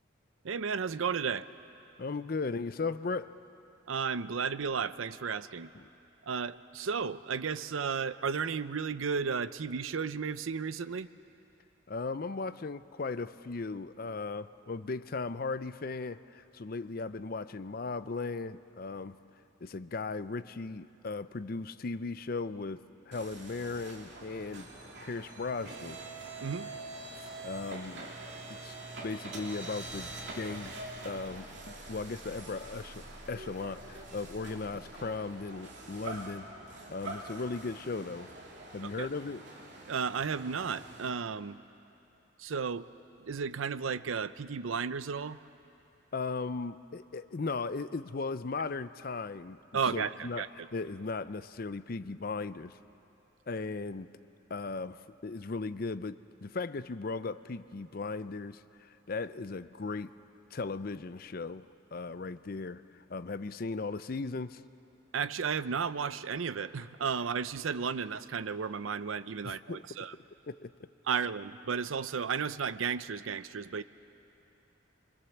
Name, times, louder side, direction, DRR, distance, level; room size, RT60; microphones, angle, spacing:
voice 1, 0.4-1.5 3.9-5.7 6.3-11.1 26.4-26.7 38.8-39.1 39.9-41.6 42.4-42.9 43.2-45.4 49.7-50.7 65.1-70.1 71.1-73.8, right 6 dB, 80° right, 15 dB, 0.6 m, -33 dB
voice 2, 2.0-3.4 5.7-5.8 11.9-19.2 19.6-24.7 25.0-26.0 27.2-28.1 28.5-28.8 29.0-30.8 31.0-36.5 36.9-38.3 38.7-39.4 46.1-49.6 49.9-50.4 50.7-52.8 53.5-54.1 54.5-60.1 60.5-64.6 69.4-69.8 70.5-70.9, left 3 dB, 45° left, 13 dB, 0.5 m, -37 dB
sound 1, 23.1-41.1, right 2 dB, 60° right, 2.9 m, -45 dB
25.0 x 24.0 x 7.2 m, 2.9 s
head